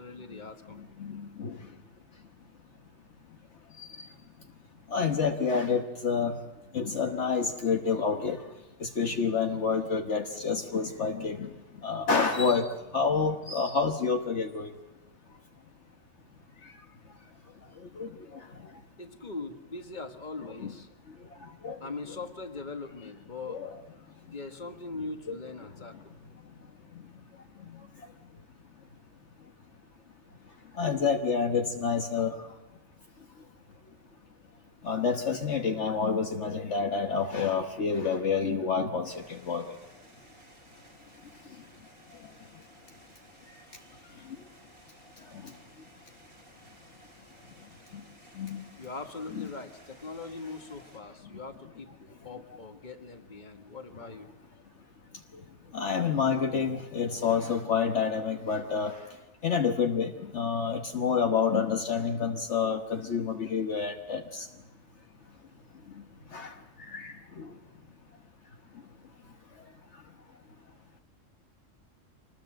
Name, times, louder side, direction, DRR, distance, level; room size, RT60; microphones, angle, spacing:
voice 1, 0.0-0.8 19.0-20.9 21.8-23.6 24.3-26.1 48.8-51.9 52.2-54.3, left 3 dB, 35° left, 6 dB, 1.8 m, -41 dB
voice 2, 1.0-1.6 3.8-4.1 4.9-6.4 6.7-8.4 8.8-11.5 11.8-12.7 12.9-14.7 18.0-18.1 20.6-20.7 21.6-21.8 23.5-23.8 25.3-25.4 30.8-32.4 34.8-39.7 48.4-48.6 49.4-49.5 55.7-58.9 59.4-64.5 66.3-66.5 66.9-67.5, left 5 dB, 60° left, 4 dB, 1.5 m, -28 dB
sound 1, 39.0-51.0, right 1 dB, 45° right, 5.8 m, -57 dB
25.5 x 20.0 x 7.7 m, 1.0 s
omnidirectional pair, 1.3 m